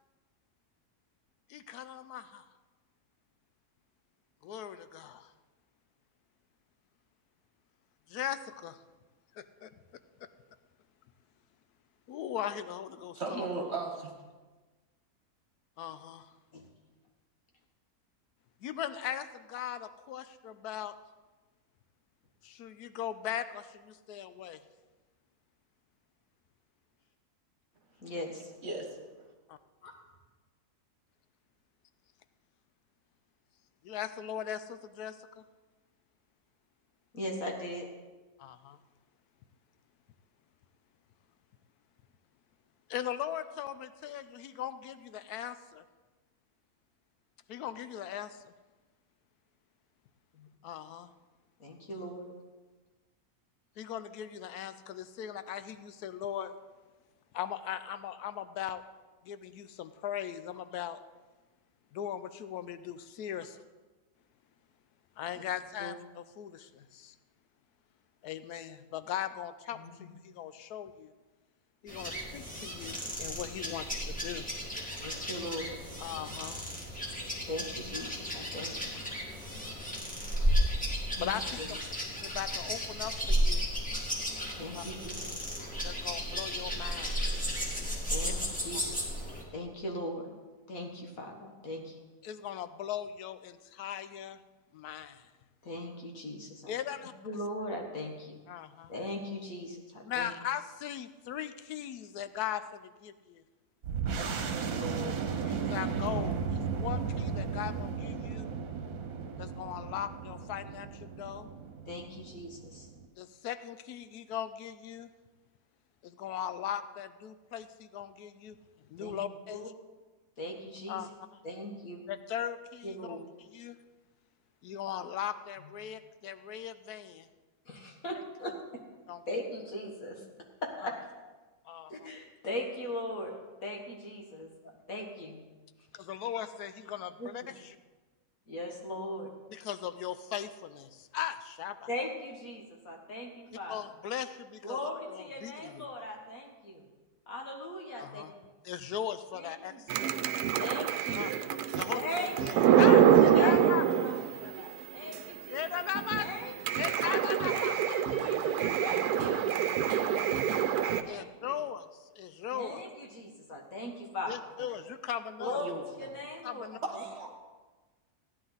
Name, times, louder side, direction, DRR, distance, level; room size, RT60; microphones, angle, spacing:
voice 1, 1.5-2.5 4.4-5.3 8.1-8.8 9.4-9.7 10.2-10.3 12.1-13.5 15.8-16.3 18.6-20.9 22.4-24.6 29.5-29.6 33.8-35.4 38.4-38.8 42.9-45.8 47.5-48.5 50.6-51.1 53.8-56.5 57.3-58.8 59.2-61.0 61.9-63.6 65.2-67.1 68.2-69.8 70.2-71.1 71.8-74.5 76.0-76.7 81.2-81.8 82.2-83.7 84.7-84.8 85.8-87.2 88.2-88.3 88.7-88.8 92.2-94.4 94.7-95.3 96.7-97.1 98.5-98.9 100.0-103.4 105.4-108.5 109.4-111.5 113.2-115.1 116.0-118.6 118.9-119.7 120.9-121.1 122.1-123.2 123.5-123.8 124.6-127.3 129.1-129.2 130.8-130.9 131.6-132.1 135.9-137.7 139.5-141.9 143.7-144.8 145.1-145.9 148.0-148.3 148.6-149.9 151.1-151.3 151.8-152.1 152.4-153.1 153.4-153.8 155.5-156.3 156.8-157.7 160.1-160.4 160.8-162.8 164.3-165.6 166.4-166.8, left 10 dB, 90° left, 12 dB, 1.1 m, -39 dB
voice 2, 13.1-14.1 28.6-28.9 165.6-165.8 166.8-167.3, right 3 dB, 45° right, 2 dB, 1.7 m, -36 dB
voice 3, 28.0-28.5 29.8-29.9 37.1-37.9 50.3-50.5 51.6-52.3 65.8-65.9 69.7-70.1 75.0-75.8 77.5-78.9 81.1-81.7 84.6-85.6 88.1-88.9 89.5-90.3 90.7-92.0 95.6-96.7 97.2-98.3 98.9-100.3 104.4-105.2 111.9-112.9 119.0-119.2 119.5-119.7 120.4-121.0 121.4-122.0 122.8-123.3 125.6-125.7 127.7-128.8 129.3-130.2 130.6-131.0 131.9-133.3 133.6-135.4 137.2-137.3 138.5-139.3 141.9-143.8 144.6-146.9 147.3-148.2 149.4-151.3 151.9-152.8 153.1-155.7 155.9-157.0 157.5-159.5 160.0-161.6 162.5-164.3 165.4-165.7 166.0-167.0, left 1 dB, 65° left, 2 dB, 1.9 m, -40 dB
sound 1, 71.9-89.4, equal, 5° left, 2.0 m, -34 dB
sound 2, 103.8-113.0, right 6 dB, 70° right, 1.4 m, -35 dB
sound 3, 149.9-154.6 155.1-155.2 155.6-155.7 155.9-161.0, right 9 dB, 85° right, 1.1 m, -26 dB
15.5 x 10.0 x 4.0 m, 1.3 s
omnidirectional pair, 1.6 m